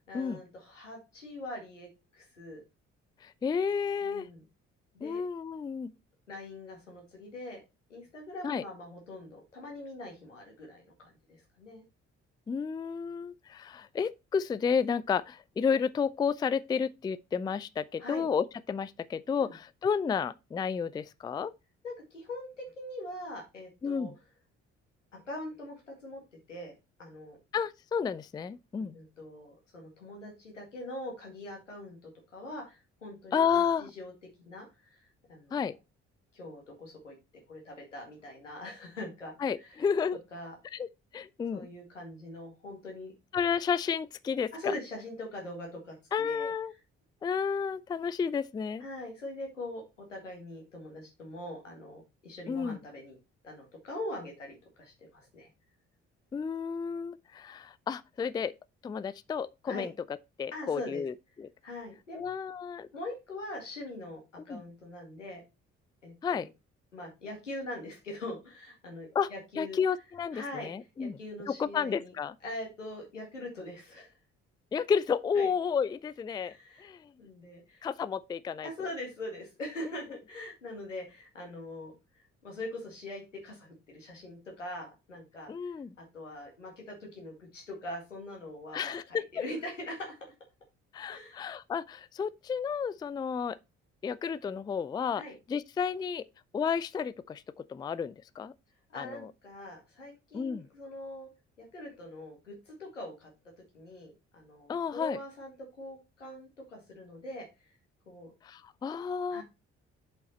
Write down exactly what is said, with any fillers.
ううん。ーんと、はちわりエックス。ええ。うん。うで、んうんうん。ライン がその次で、インスタグラムはい。は、ま、ほとんど、たまに見ない日もあるぐらいの感じですかね。うーん。X でなんか色々投稿されてるって言ってましたけはい。どおっしゃってましたけど、うん。どんな内容ですか？なんか基本的には、えっと、うん。アカウントもふたつ持ってて、あのあ、そうなんですね。うん。うんと、その友達だけの鍵アカウントとかは、ほんとに日ああ。常的な、あの、はい。今日どこそこ行ってこれ食べたみたいな、なんか、はい。とか、うん。そういう感じのほんとにそれは写真付きですあ、そうでか？す。写真とか動画とかあ付きで。あ、ああ、楽しいですね。はい、それでこう、お互いに友達とも、あの、一緒にご飯うん。食べに行ったのとかをあげたりとかしてますね。うーん。あ、それで友達とコはい。メントがってあ、交そうです。流っていうか。はい。で、わあ。もういっこは趣味のアうん。カウントなんで、えっと、はい。ま、野球なんですけど、あの、あ、野球野球お好きなんですはい、ね。うん。野球のどこファン試合にですか？えっと、ヤクルトです。ヤクルト、はい。おお、いいですね。んで傘持っていかなあ、いと。そうですそうです。うん。なので、あの、ま、それこそ試合行って傘振ってる写真とか、なんか、うん。あとは負けた時の愚痴とか、そんなのをわわ書いてるみたいな。あ、そっちのそのヤクルトの方は、はい。実際にお会いしたりとかしたこともあるんですか？あ、なんあのか、最近うん。そのヤクルトのグッズとかを買った時に、あの、ああ、フォロはい。ワーさんと交換とかするので、こうああ。あ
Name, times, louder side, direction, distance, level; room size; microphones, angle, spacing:
voice 1, 0.1-1.9 2.1-2.6 4.0-4.4 4.9-5.2 6.3-7.6 7.9-11.8 18.0-18.3 19.4-19.5 21.8-24.1 25.1-26.2 26.5-26.7 27.0-27.4 28.9-34.1 34.4-35.7 36.3-37.2 37.5-39.9 40.3-40.5 41.5-43.1 44.5-46.5 48.8-53.2 53.4-55.5 59.6-59.9 60.5-61.1 61.6-62.2 62.9-65.4 66.0-66.5 66.9-69.8 70.3-70.7 71.0-72.1 72.4-74.1 75.3-75.5 76.4-76.9 77.2-77.8 78.6-81.9 82.4-85.5 86.1-90.2 91.1-91.4 95.1-95.4 98.9-101.3 101.6-103.3 103.7-107.7 108.1-108.3 109.3-109.4, left 1 dB, 90° left, 2.0 m, -42 dB
voice 2, 3.2-4.3 5.0-5.9 8.4-8.6 12.5-21.5 23.8-24.1 27.5-29.0 33.3-33.9 35.5-35.7 39.4-40.2 40.7-40.9 41.1-41.7 43.3-44.5 46.1-46.7 47.2-48.8 52.5-52.8 56.3-58.5 58.8-61.5 62.1-62.9 64.5-64.6 66.2-66.5 69.2-69.3 69.6-71.2 71.5-72.3 74.7-76.5 76.8-77.0 77.8-78.7 85.5-85.9 88.7-89.2 90.9-93.6 94.0-95.2 95.5-96.3 96.5-98.5 98.9-99.3 100.3-100.7 104.7-105.2 108.4-109.4, left 6 dB, 10° left, 0.3 m, -31 dB
7.4 x 5.4 x 4.3 m
figure-of-eight pair, 45°, 36 cm